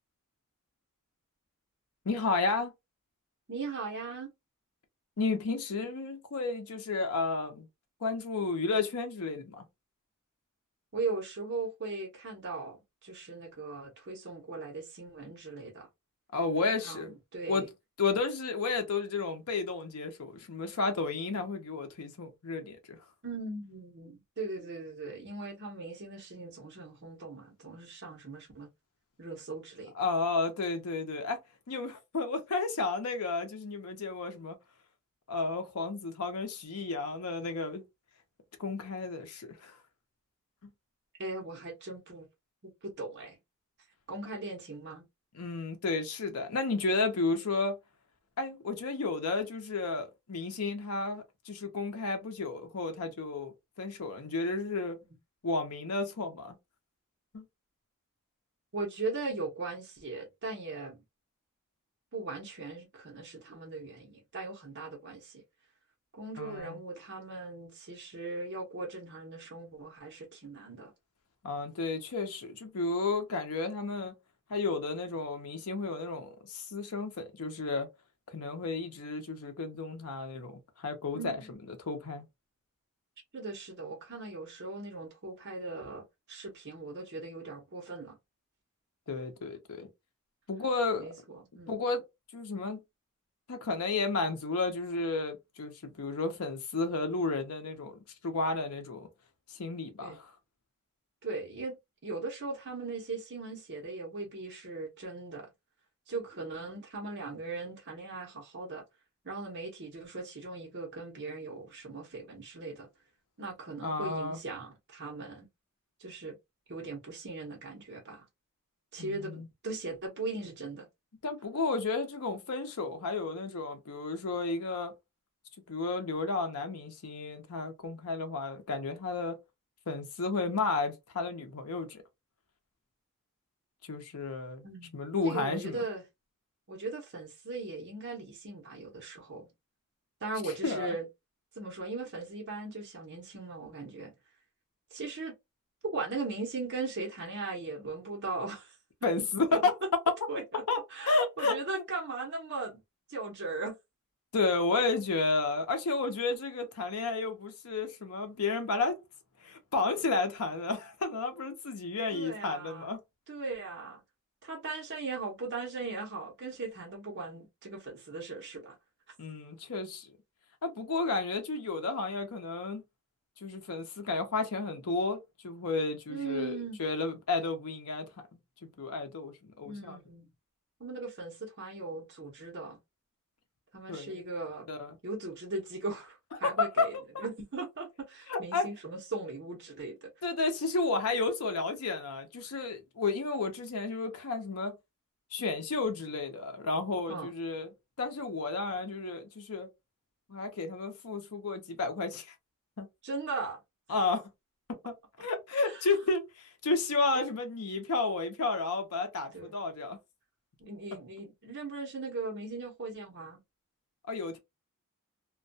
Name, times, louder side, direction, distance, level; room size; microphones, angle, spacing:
voice 1, 2.1-2.7 5.2-7.7 8.0-9.7 16.3-17.2 17.5-17.7 18.0-23.0 29.9-31.4 31.7-34.6 35.3-37.8 38.6-39.8 40.6-40.7 45.3-47.8 48.4-55.0 55.4-56.6 57.3-57.4 66.4-66.8 71.4-74.1 74.5-77.9 78.3-82.2 89.1-89.9 90.5-91.1 91.7-92.0 92.3-92.8 93.5-99.1 99.5-100.3 113.8-114.4 119.0-119.5 121.2-124.9 125.7-129.4 129.9-132.0 133.9-134.6 134.9-135.8 140.4-140.9 149.0-149.7 150.7-150.8 151.1-151.6 154.3-159.0 159.4-163.0 169.2-170.1 170.6-172.8 173.4-178.1 178.6-180.0 183.9-184.2 184.7-185.0 186.4-187.3 188.3-188.7 190.2-194.8 195.3-199.7 200.3-202.3 202.8-202.9 203.9-204.3 204.8-204.9 205.2-210.0 214.1-214.4, left 3 dB, 85° left, 0.6 m, -32 dB
voice 2, 3.5-4.3 10.9-12.8 13.0-15.9 16.6-17.7 23.2-28.7 29.2-29.9 41.2-42.3 42.8-43.4 44.1-45.0 58.7-61.0 62.1-65.4 66.2-70.9 81.1-81.5 83.3-88.2 91.0-91.1 91.5-91.8 100.0-100.2 101.2-105.5 106.1-108.8 109.2-112.9 113.4-115.5 116.0-116.4 116.7-118.2 118.9-120.9 134.6-134.9 135.2-136.0 136.7-139.5 140.2-141.1 141.6-144.1 144.9-145.3 145.8-148.8 149.5-149.6 150.3-150.6 150.9-152.8 153.1-153.7 162.1-162.9 163.3-164.0 164.4-168.8 176.1-176.8 179.6-180.3 180.8-182.8 183.7-184.7 185.0-190.1 197.1-197.3 203.0-203.6 205.6-205.8 207.1-207.3 209.3-209.5 210.6-213.4, right 3 dB, 50° right, 0.8 m, -39 dB
2.2 x 2.2 x 2.6 m
head